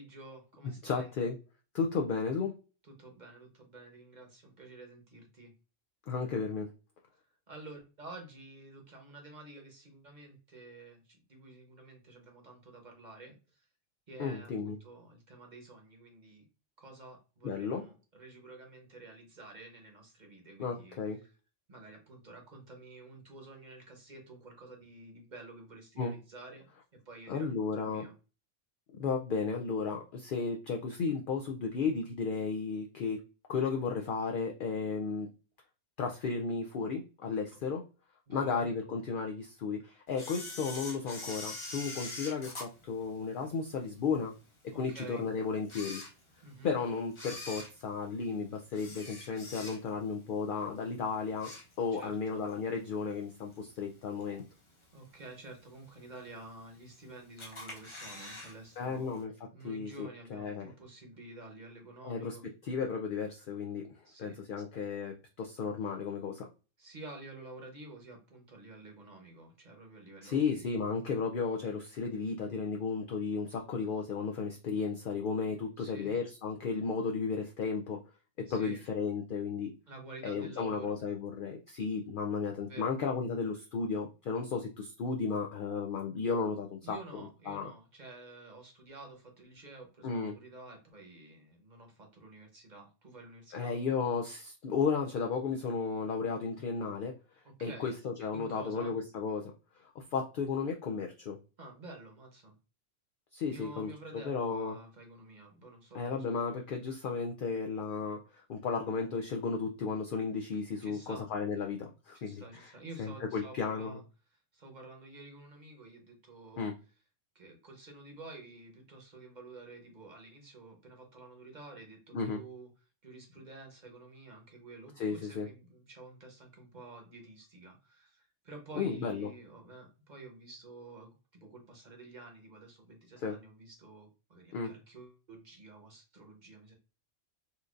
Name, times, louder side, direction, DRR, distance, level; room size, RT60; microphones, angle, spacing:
voice 1, 0.0-1.1 3.0-5.5 7.5-13.6 14.1-16.4 16.8-21.3 21.7-28.1 38.3-38.7 44.7-45.2 46.4-46.7 51.9-52.4 54.9-59.1 59.5-62.4 64.0-64.4 66.8-70.7 75.8-76.2 78.5-78.8 79.9-81.0 82.7-83.0 86.8-93.8 97.4-97.9 98.3-98.9 101.6-102.6 103.4-106.2 110.8-111.3 112.1-114.0 114.5-116.7 117.3-122.7 123.0-131.1 131.4-136.7, right 2 dB, 40° right, 2 dB, 1.0 m, -50 dB
voice 2, 0.8-1.4 1.7-2.5 6.1-6.7 14.2-14.8 17.4-17.8 20.6-21.2 26.0-26.1 27.3-28.1 29.0-33.2 33.5-35.3 36.0-37.8 38.3-44.3 44.6-46.0 46.6-51.5 51.8-54.4 58.8-59.3 59.6-60.7 62.0-62.4 62.6-63.9 64.2-66.5 70.2-78.0 78.5-79.7 80.2-87.0 87.5-87.7 90.0-90.4 93.5-97.2 97.6-99.5 99.8-101.4 103.3-104.8 105.9-112.7 113.0-114.0 116.6-116.7 122.1-122.4 125.0-125.5 128.7-129.3 133.2-133.4 134.5-134.7, left 5 dB, 60° left, 2 dB, 0.5 m, -34 dB
Camera, 40.1-43.7 44.2-44.3 45.0-45.1 45.6-46.6 47.1-50.1 50.5-50.7 51.1-52.1 52.5-52.6 53.5-53.6 54.2-54.6 55.0-55.1 55.3-55.4 55.6-55.7 56.4-57.0 57.4-58.5 58.8-58.9 59.2-59.3, left 2 dB, 30° left, 0.7 m, -44 dB
4.3 x 2.5 x 2.4 m, 0.33 s
omnidirectional pair, 1.3 m